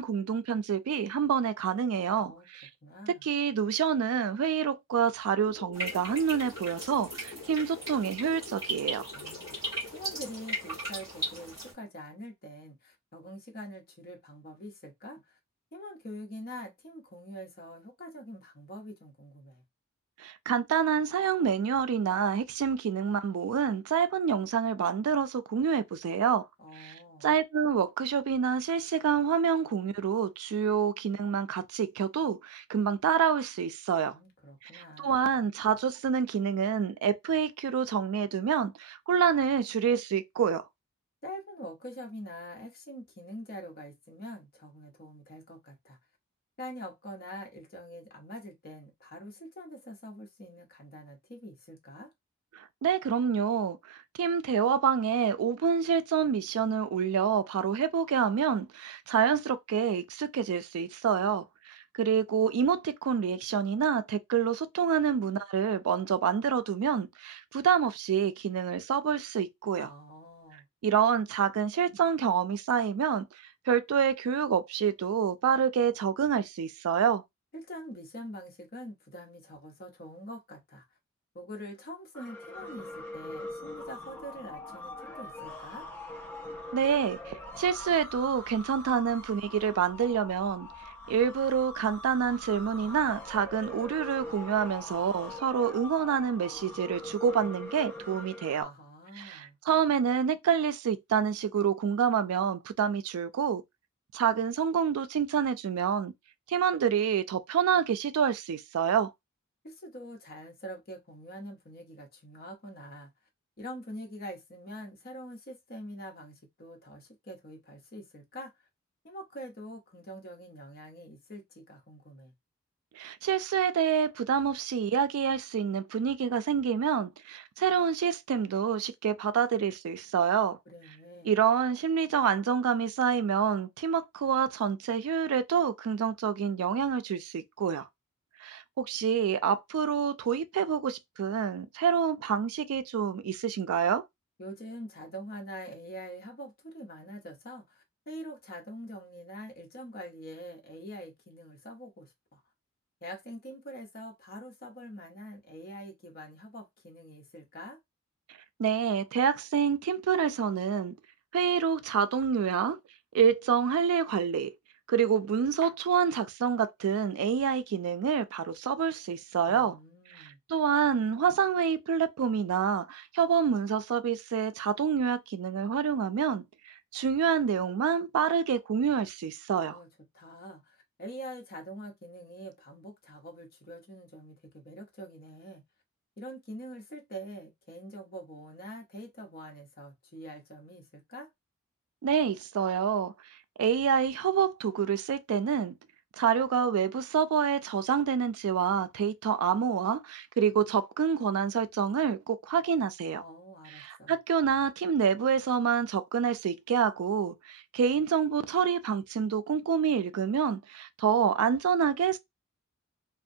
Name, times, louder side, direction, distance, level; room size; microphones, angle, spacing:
voice 1, 0.0-2.7 3.2-9.1 20.2-26.5 26.8-26.9 27.2-34.1 34.6-40.6 52.8-69.9 70.8-73.3 73.7-77.2 86.7-90.7 91.1-98.7 99.2-103.6 104.1-106.1 106.5-109.1 123.0-130.6 131.3-137.9 138.4-144.0 158.6-160.9 161.3-162.8 163.1-164.5 164.9-169.8 170.2-176.4 176.9-179.8 192.0-193.1 193.6-195.7 196.2-203.2 203.8-212.2, right 7 dB, 85° right, 0.3 m, -27 dB
voice 2, 2.8-3.2 9.1-15.4 15.7-19.6 26.6-27.3 34.1-35.2 41.2-46.0 46.6-52.1 69.8-70.6 77.5-80.8 81.3-85.8 98.6-99.6 109.6-113.1 113.6-118.5 119.0-122.3 130.7-131.4 144.4-152.4 153.0-157.8 169.5-170.4 179.6-185.6 186.2-191.3 203.1-204.1, equal, 40° left, 0.7 m, -45 dB
sound 1, 5.4-11.5, left 5 dB, 80° left, 0.5 m, -48 dB
sound 2, 5.7-11.7, right 1 dB, 15° right, 1.3 m, -37 dB
sound 3, 82.1-98.6, left 1 dB, 10° left, 0.4 m, -43 dB
2.5 x 2.1 x 2.6 m
head